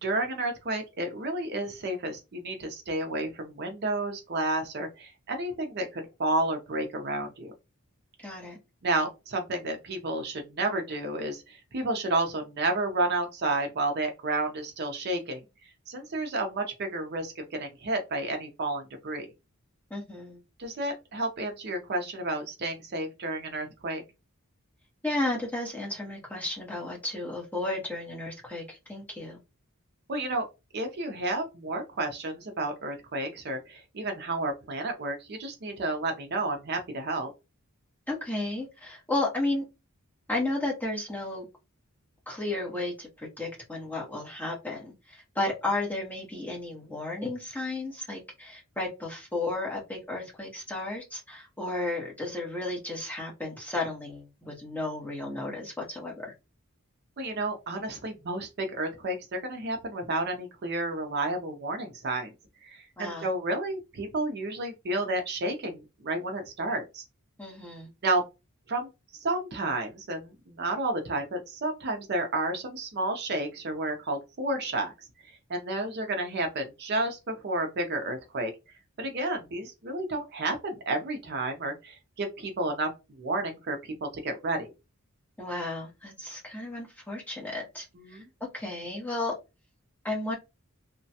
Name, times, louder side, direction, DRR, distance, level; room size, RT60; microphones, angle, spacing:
voice 1, 0.0-7.5 8.8-15.4 15.9-19.3 20.6-24.0 30.1-30.5 30.7-37.3 57.2-62.3 62.6-67.0 68.0-68.2 68.7-74.9 75.3-78.5 79.0-82.9 83.2-84.7 88.0-88.3, right 2 dB, 45° right, 4 dB, 0.5 m, -31 dB
voice 2, 8.2-8.6 19.9-20.4 25.0-29.4 38.1-39.6 40.3-41.5 42.3-56.3 63.0-63.3 67.4-67.9 85.4-88.2 88.5-89.3 90.0-90.4, left 2 dB, 10° left, -3 dB, 1.0 m, -33 dB
3.1 x 2.1 x 2.7 m, 0.25 s
head